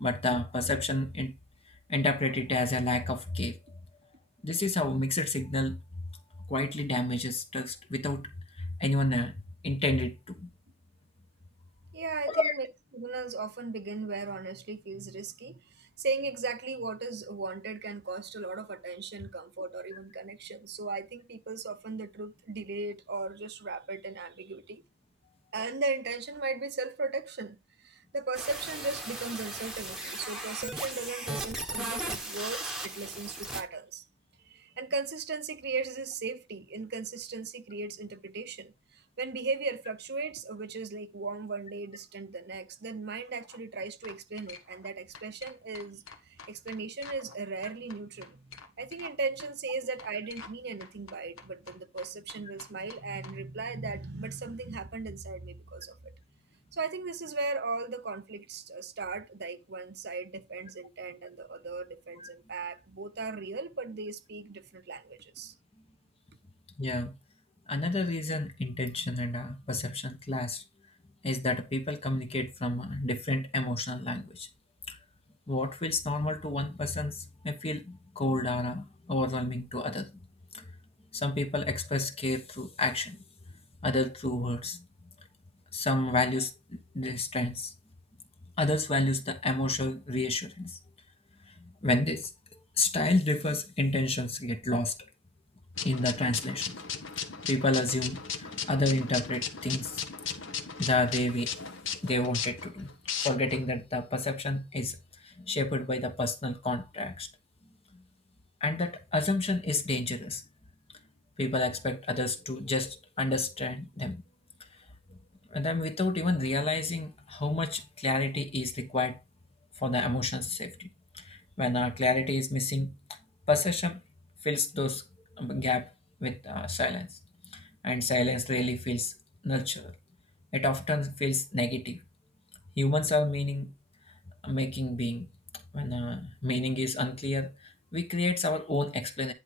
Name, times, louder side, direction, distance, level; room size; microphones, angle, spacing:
voice 1, 0.0-1.3 1.9-3.6 4.4-5.8 6.5-8.3 8.6-9.3 9.6-10.5 12.3-12.5 62.2-62.3 66.8-67.2 67.7-70.6 71.2-74.5 74.9-75.0 75.5-80.1 80.5-80.6 81.1-83.2 83.8-84.9 85.7-87.7 88.6-90.8 91.5-92.3 92.8-95.0 95.8-96.7 97.5-100.0 100.8-101.5 102.0-102.9 103.2-105.0 105.2-107.3 107.9-108.0 108.6-110.4 111.4-114.2 115.5-119.2 119.8-120.9 121.1-122.9 123.5-124.0 124.4-125.0 125.4-125.9 126.2-127.2 127.4-129.1 129.4-129.9 130.5-132.0 132.8-133.7 134.4-135.3 135.7-139.3, left 2 dB, 30° left, 1.2 m, -30 dB
voice 2, 11.9-12.7 12.9-24.8 25.5-27.6 27.8-34.0 34.5-48.4 48.8-56.1 56.7-65.5, right 3 dB, 50° right, 0.8 m, -37 dB
sound 1, 28.3-33.6, right 1 dB, ahead, 1.3 m, -37 dB
sound 2, 43.3-43.6 44.0-44.9 45.1-47.4 47.6-49.1 49.4-49.5 50.0-50.5 50.8-53.4, left 5 dB, 90° left, 1.7 m, -48 dB
sound 3, 95.8-103.6, left 7 dB, 65° left, 1.3 m, -36 dB
10.5 x 3.9 x 4.9 m
head